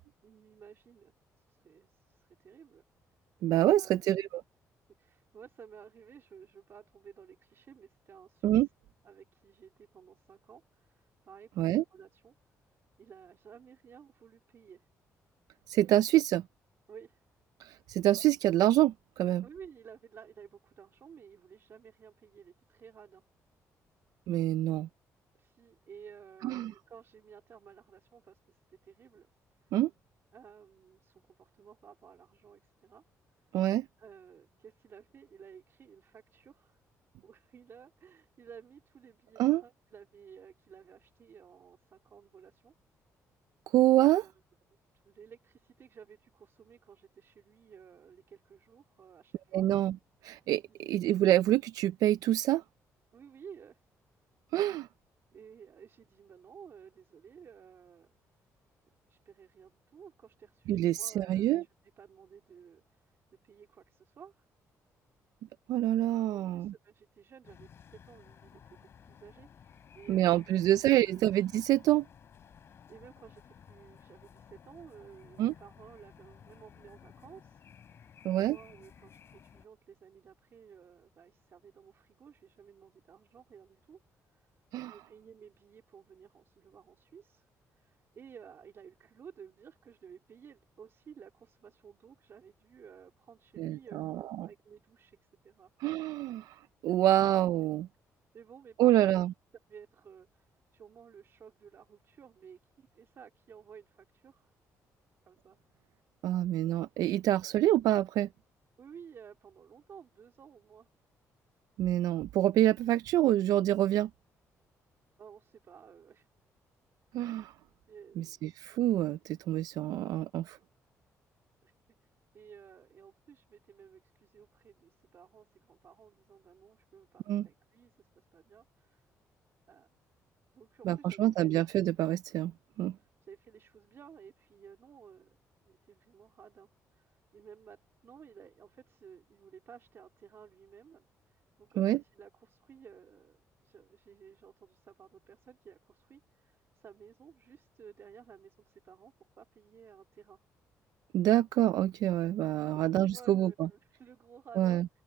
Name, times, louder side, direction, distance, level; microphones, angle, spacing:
voice 1, 0.2-1.2 1.6-2.8 3.6-4.1 5.0-8.6 9.0-12.3 13.0-14.9 16.9-17.2 19.4-23.3 25.3-28.4 28.7-29.3 30.3-33.0 34.0-36.8 37.2-42.7 44.0-44.3 45.0-49.7 53.1-53.8 55.3-58.1 59.1-61.6 62.0-62.8 63.3-64.4 66.3-70.3 70.8-71.3 72.9-77.6 77.9-84.0 84.9-87.4 87.7-95.2 95.4-95.7 98.3-99.1 99.7-100.3 100.7-104.5 105.3-105.6 108.8-110.9 115.2-116.3 117.9-118.4 121.6-121.7 122.3-129.0 129.7-129.9 130.5-131.3 133.3-135.4 135.6-137.0 137.3-141.1 141.6-146.5 146.8-150.4 152.5-154.8, right 7 dB, 45° right, 3.8 m, -54 dB
voice 2, 3.4-4.4 8.4-8.7 11.6-11.8 15.7-16.4 17.6-19.4 24.3-24.9 26.4-26.7 29.7-29.9 33.5-33.9 39.4-39.6 43.7-44.2 49.5-50.0 50.2-52.6 54.5-54.9 60.7-61.6 65.7-66.7 70.1-72.1 75.4-75.5 78.2-78.6 84.7-84.9 93.6-94.5 95.8-97.9 98.8-99.3 106.2-108.3 111.8-114.1 117.1-117.5 118.2-120.6 127.3-127.5 130.8-132.5 132.8-133.0 141.8-142.0 151.1-153.7 154.6-154.9, right 13 dB, 85° right, 0.4 m, -27 dB
sound 1, 67.4-79.7, left 8 dB, 45° left, 4.3 m, -56 dB
cardioid pair, 160°, 6 cm